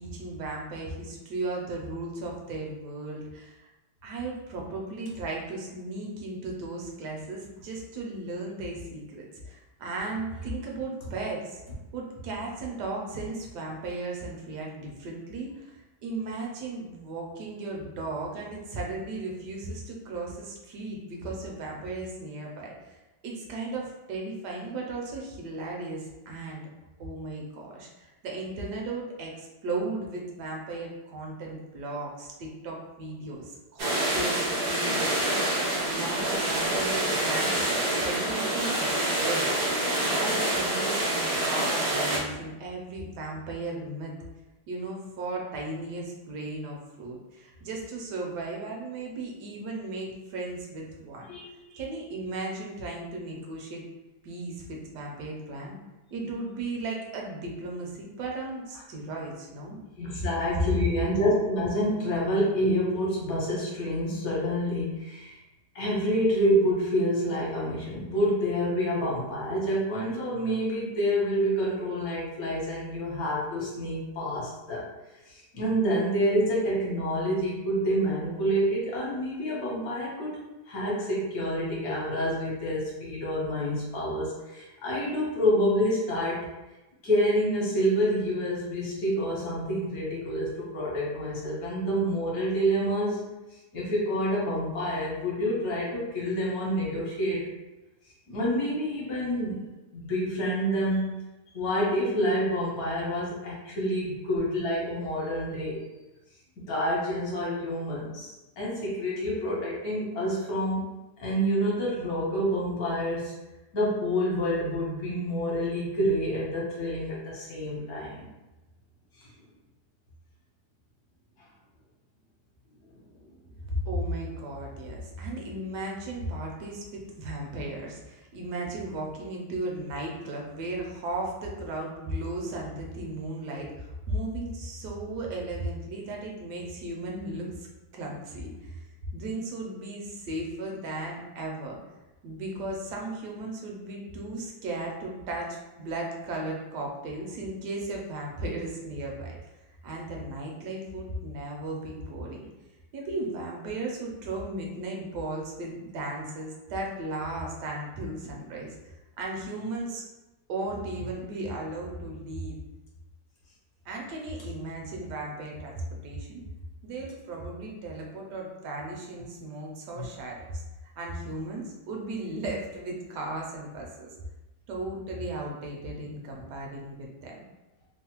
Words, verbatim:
teaching vampire history or the rules of their world, I would probably try to sneak into those classes just to learn their secrets. And think about pets. Would cats and dogs sense vampires and react differently? Imagine walking your dog and it suddenly refuses to cross the street because a vampire is nearby. It's kind of terrifying but also hilarious. And oh my gosh, the internet would explode with vampire content blogs, TikTok videos, cosplays everywhere. Imagine vampire fans celebrating everywhere. All famous and talk balancing every vampire myth, you know, for tiniest grain of fruit, just to survive and maybe even make friends with one. Can you imagine trying to negotiate peace with vampire clan? It would be like a diplomacy, but on steroids, no? Exactly, and just imagine travel, airports, buses, trains. Suddenly, every trip would feels like a mission. Would there be a vampire checkpoints, or maybe there will be control night flights, and you have to sneak past them. And then there is a technology. Could they manipulate it, or maybe a vampire could hack security cameras with their speed or mind's powers? I do probably start carrying a silver U S B stick or something ridiculous to protect myself. And the moral dilemmas, if you caught a vampire, would you try to kill them or negotiate? Or maybe even befriend them? What if live vampire was actually good like a modern day guardians or humans and secretly protecting us from and you know the rogue vampires, the whole world would be morally gray and the thrilling at the same time. Oh my god, yes. And imagine parties with vampires. Imagine walking into a nightclub where half the crowd glows under the moonlight, moving so elegantly that it makes human looks clumsy. Drinks would be safer than ever because some humans would be too scared to touch blood colored cocktails in case a vampire is nearby. And the nightlife would never be boring. Maybe vampires would throw midnight balls with dances that last until sunrise, and humans won't even be allowed to leave. And can you imagine vampire transportation? They'd probably teleport or vanish in smokes or shadows, and humans would be left with cars and buses, totally outdated in comparing with them.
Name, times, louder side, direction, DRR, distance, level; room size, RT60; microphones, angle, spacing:
voice 1, 0.0-3.7 4.0-11.6 11.9-23.0 23.2-26.6 27.0-35.4 35.8-44.1 44.7-51.3 51.7-53.8 54.2-55.8 56.1-59.8 123.6-137.7 137.9-138.8 139.1-141.8 142.2-149.4 149.8-152.5 152.9-158.8 159.2-160.0 160.5-162.6 163.8-166.4 166.8-170.6 171.0-174.1 174.7-177.4, right 2 dB, 75° right, -1 dB, 1.2 m, -36 dB
sound 1, 33.8-42.2, right 1 dB, 60° right, 0.7 m, -27 dB
voice 2, 60.0-65.4 65.7-74.8 75.3-80.4 80.7-86.5 87.0-93.2 93.7-97.4 98.3-99.6 99.9-101.2 101.5-105.8 106.6-108.3 108.6-110.8 111.2-113.3 113.7-118.2 170.0-170.1, equal, 60° left, -5 dB, 1.2 m, -28 dB
3.1 x 2.0 x 2.8 m, 1.1 s
omnidirectional pair, 1.9 m